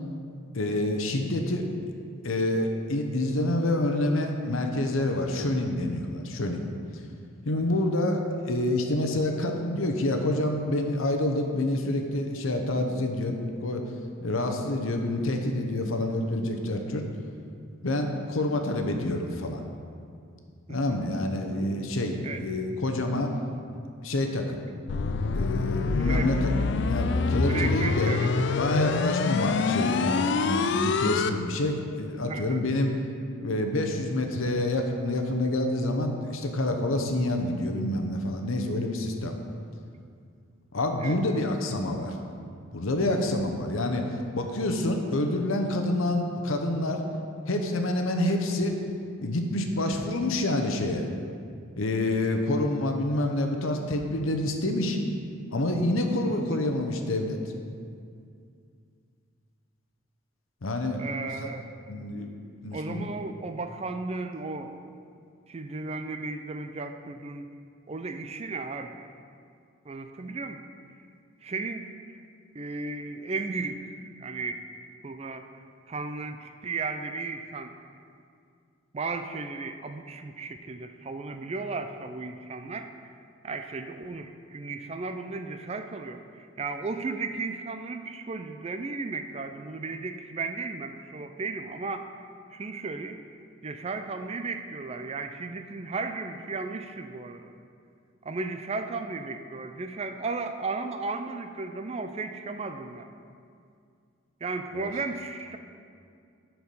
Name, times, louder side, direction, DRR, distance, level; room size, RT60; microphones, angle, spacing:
voice 1, 0.5-1.7 2.2-6.6 7.5-13.8 14.2-17.0 17.8-19.6 20.7-23.3 24.0-24.6 25.3-26.5 26.9-28.1 28.6-33.0 33.4-39.3 40.7-42.1 42.7-47.0 47.5-48.8 49.2-51.1 51.8-55.0 55.5-57.4 60.6-61.0 61.4-61.5 61.9-62.3 62.6-63.1 104.7-104.9, left 1 dB, 75° left, 4 dB, 0.9 m, -27 dB
sound 1, 24.9-31.3, left 4 dB, 55° left, 0.3 m, -26 dB
voice 2, 26.0-26.4 27.5-28.3 32.3-32.6 41.0-41.2 56.5-56.6 61.0-61.6 62.7-64.8 65.5-67.5 67.9-69.1 69.9-70.7 71.4-71.9 72.5-74.7 75.0-75.5 75.9-77.7 78.9-83.1 83.4-93.2 93.6-97.5 98.2-103.1 104.4-105.6, right 3 dB, 30° right, 7 dB, 0.4 m, -35 dB
10.5 x 4.6 x 5.4 m, 2.3 s
head